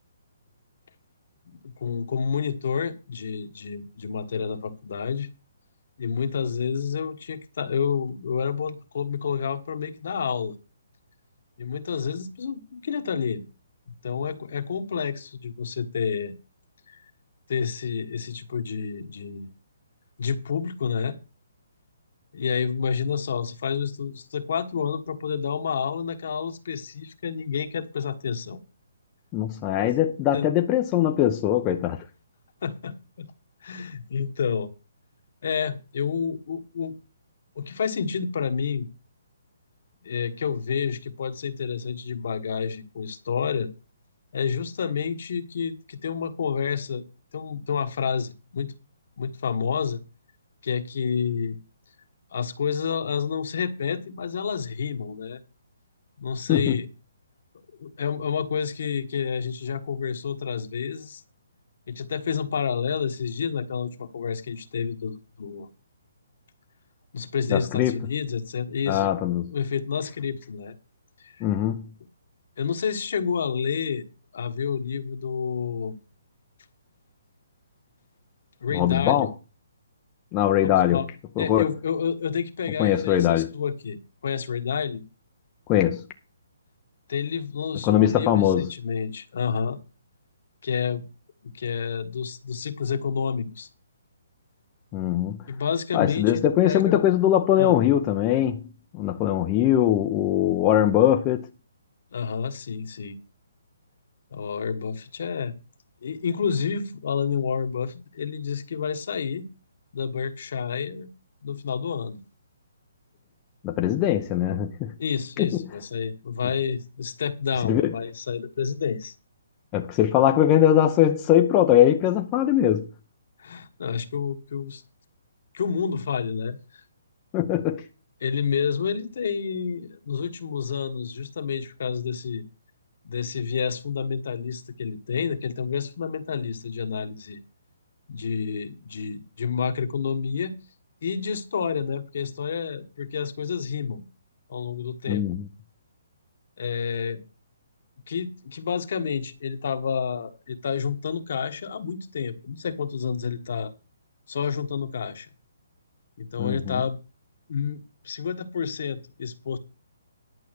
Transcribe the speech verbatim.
com, como monitor de, de, de matéria da faculdade. E muitas vezes eu tinha que estar, eu, eu era bot- me colocava para meio que dar aula. E muitas vezes a pessoa não queria estar ali. Então é, é complexo de você ter, ter esse, esse tipo de, de, de público, né? E aí imagina só, você faz um estudo, estuda quatro anos para poder dar uma aula, e naquela aula específica ninguém quer prestar atenção. Nossa, aí dá dá até depressão na pessoa, coitado. Então, é, eu, o, o, o que faz sentido para mim, é, que eu vejo que pode ser interessante de bagagem com história, é justamente que, que tem uma conversa, tem, um- tem uma frase muito, muito famosa, que é que as coisas elas não se repetem, mas elas rimam, né? Não sei, é é uma coisa que, que a gente já conversou outras vezes. A gente até fez um paralelo esses dias, naquela última conversa que a gente teve do, do- dos presidentes Das dos Estados cripto? Unidos, etcétera. Isso, Ah, tá mesmo. o efeito nas cripto, né? Uhum. Eu não sei se chegou a ler, a ver o livro do O Ray Dalio. Hobsbawm? Não, o Ray Vamos Dalio. falar. Eu, É, eu, eu, eu eu tenho que eu pegar conheço o esse, Ray esse Dalio. estudo aqui. Conhece o Ray Dalio? Conheço. Tem- Ele lançou um Economista livro famoso. recentemente, aham, que é, que é dos, dos ciclos econômicos. Uhum. E Ah, esse basicamente daí você ele deve conhecer muita pega. coisa do Napoleão Hill também. O Napoleão Hill, o Warren Buffett. Aham, sim, sim. O Warren Buffett é. I- Inclusive, falando em Warren Buffett, ele disse que vai sair da Berkshire no final do ano. Da presidência, né? Isso, isso, vai sair. Vai step Se down, ele- vai sair da presidência. É porque se ele falar que vai vender as ações disso aí, pronto, aí a empresa fala mesmo. Eu acho que o, que o, que o mundo fale, né? Ele mesmo, ele tem, nos últimos anos, justamente por causa desse, desse viés fundamentalista que ele tem, né, que ele tem um viés fundamentalista de análise de, de, de macroeconomia e de história, né? Porque a história, porque as coisas rimam ao longo do tempo. Uhum. Que, que basicamente ele estava ele tá juntando caixa há muito tempo. Não sei quantos anos ele está só juntando caixa. Então ele Uhum. está cinquenta por cento exposto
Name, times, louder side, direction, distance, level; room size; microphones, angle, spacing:
voice 1, 1.5-5.3 6.0-10.5 11.6-13.4 13.9-16.3 16.9-17.0 17.5-19.5 20.2-21.2 22.3-28.6 30.3-30.5 32.6-33.3 33.6-34.7 35.4-37.0 37.6-38.9 40.0-43.7 44.3-47.0 47.3-48.7 49.2-50.0 50.6-51.6 52.3-55.4 56.2-56.9 57.8-61.2 61.9-65.7 67.1-69.1 69.5-70.7 71.2-71.5 72.6-74.0 74.3-75.9 78.6-79.3 80.6-81.1 81.4-85.0 87.1-89.8 90.6-91.0 91.4-93.7 95.5-97.0 97.6-97.7 102.1-103.2 104.3-105.5 106.0-109.5 109.9-111.1 111.4-112.2 115.0-119.1 123.4-124.8 125.5-126.8 128.2-132.4 133.0-137.4 138.1-140.5 141.0-144.0 144.5-145.3 146.6-147.2 148.1-153.7 154.3-155.3 156.2-157.0 157.5-159.6, left 6 dB, 55° left, 1.4 m, -29 dB
voice 2, 29.3-32.0 56.5-56.8 67.5-68.0 68.9-69.5 71.4-71.8 78.7-79.3 80.3-81.0 81.4-81.7 82.8-83.5 85.7-86.1 87.8-88.7 94.9-95.4 95.9-98.6 98.9-101.5 113.6-114.9 115.4-115.6 117.6-117.9 119.7-122.9 127.3-127.8 145.1-145.5 156.4-156.8, left 11 dB, 20° left, 0.7 m, -21 dB
11.0 x 5.1 x 8.0 m
hypercardioid pair, 165°, 0 cm